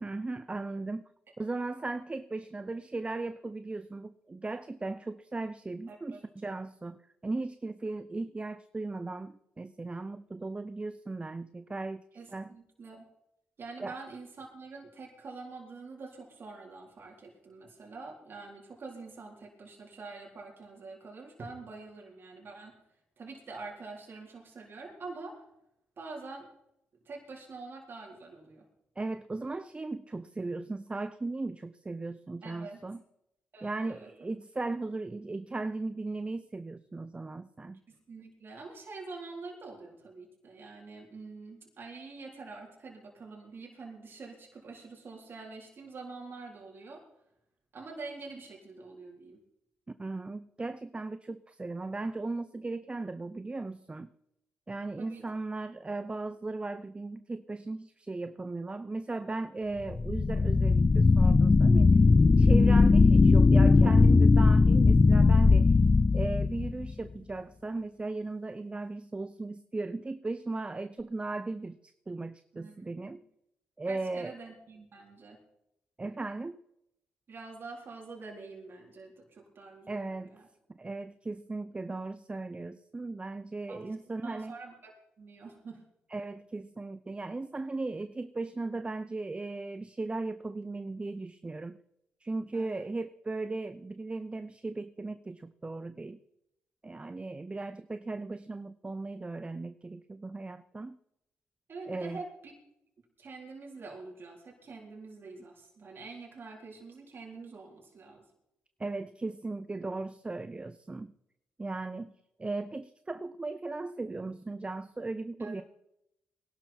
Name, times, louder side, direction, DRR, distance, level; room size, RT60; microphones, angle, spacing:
voice 1, 0.0-1.0 1.4-12.0 12.3-12.6 13.8-14.0 29.0-33.0 33.6-37.8 50.0-54.1 54.7-62.0 62.4-65.7 66.1-73.2 73.8-74.3 76.0-76.6 79.9-80.3 80.7-84.6 86.1-91.8 92.2-96.2 96.8-101.0 101.9-102.2 108.8-111.1 111.6-112.1 112.4-115.6, right 3 dB, 25° right, 12 dB, 0.7 m, -37 dB
voice 2, 5.9-6.2 12.1-13.1 13.6-22.7 23.2-25.4 26.0-26.5 27.1-28.6 32.4-32.8 33.5-34.1 38.1-47.0 47.7-49.4 55.0-55.2 72.5-72.7 73.0-73.2 73.9-75.4 77.3-80.4 83.7-83.9 84.2-84.9 85.2-85.8 92.5-92.9 101.7-102.5 103.2-108.2 115.4-115.6, right 3 dB, 55° right, -1 dB, 3.9 m, -46 dB
sound 1, 59.9-66.9, left 4 dB, 30° left, 0.4 m, -20 dB
19.5 x 11.5 x 4.4 m, 0.81 s
supercardioid pair, 55°, 4 cm